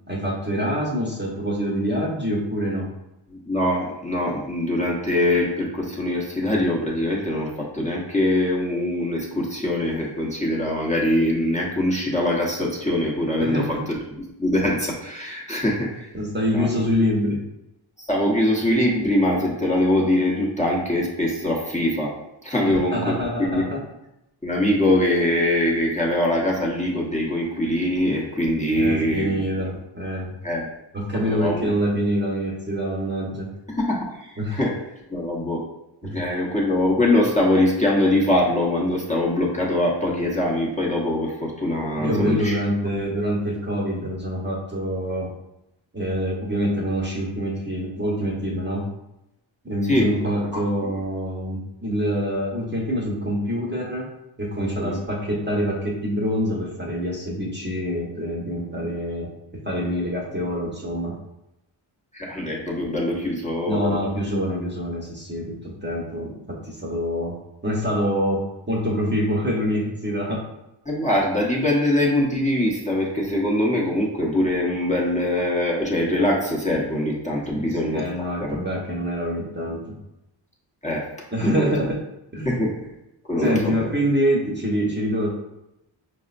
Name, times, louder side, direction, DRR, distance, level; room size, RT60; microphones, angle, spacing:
voice 1, 0.1-2.9 13.4-13.8 16.1-17.4 22.6-23.8 28.7-30.3 30.9-33.5 34.4-34.6 36.0-36.2 42.0-45.3 45.9-48.9 49.6-54.1 54.4-59.3 59.6-61.1 63.6-67.3 67.6-68.4 68.7-70.4 77.5-79.8 81.3-82.0 82.3-82.7 83.4-85.3, equal, 20° right, -3 dB, 0.9 m, -25 dB
voice 2, 3.3-14.0 14.4-16.1 16.5-16.7 18.0-22.1 22.4-23.2 23.5-23.7 24.4-29.3 30.4-30.7 31.1-31.8 33.7-34.8 35.1-35.6 36.0-42.6 49.8-50.1 50.4-50.6 54.8-54.9 62.1-64.0 70.8-78.1 78.4-78.6 80.8-81.1 81.4-81.7 82.4-82.9 83.3-83.8, left 1 dB, 15° left, -5 dB, 0.9 m, -23 dB
4.8 x 2.1 x 2.5 m, 0.88 s
supercardioid pair, 45°, 49 cm